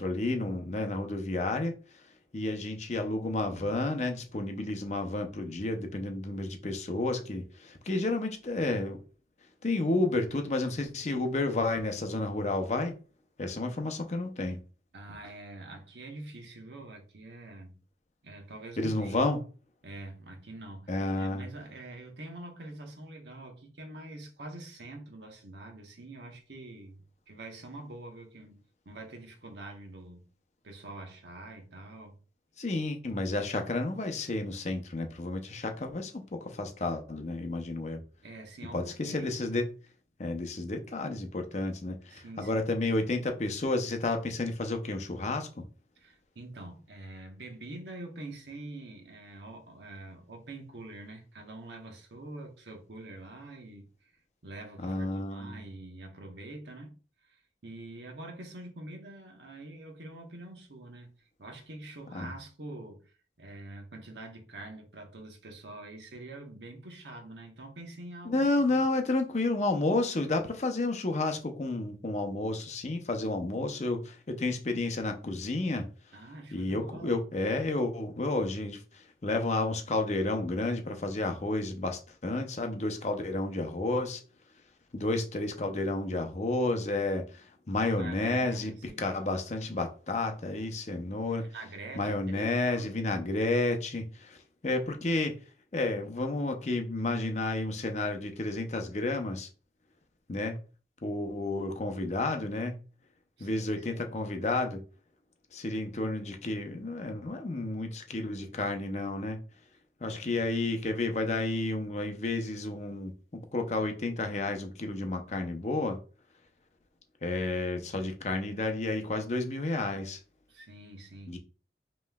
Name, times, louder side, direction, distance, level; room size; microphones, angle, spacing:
voice 1, 0.0-1.7 2.3-9.0 9.6-12.9 13.4-14.6 18.8-19.4 20.9-21.4 32.6-38.0 38.7-39.7 40.2-45.6 54.8-55.6 62.1-62.3 68.3-75.9 76.5-84.2 84.9-91.4 91.9-94.4 94.6-95.4 95.7-99.5 100.3-100.6 101.0-102.7 103.4-104.8 105.5-109.4 110.0-113.1 113.5-116.0 117.2-120.2 121.3-121.4, left 2 dB, 40° left, 0.6 m, -31 dB
voice 2, 14.9-17.8 18.2-19.2 19.8-30.2 30.6-32.2 38.2-39.5 42.1-42.7 46.0-54.1 54.4-68.7 76.1-77.2 87.8-89.0 91.3-93.0 103.4-104.1 110.1-110.4 120.5-121.4, right 2 dB, 80° right, 1.0 m, -45 dB
5.4 x 3.0 x 2.3 m
head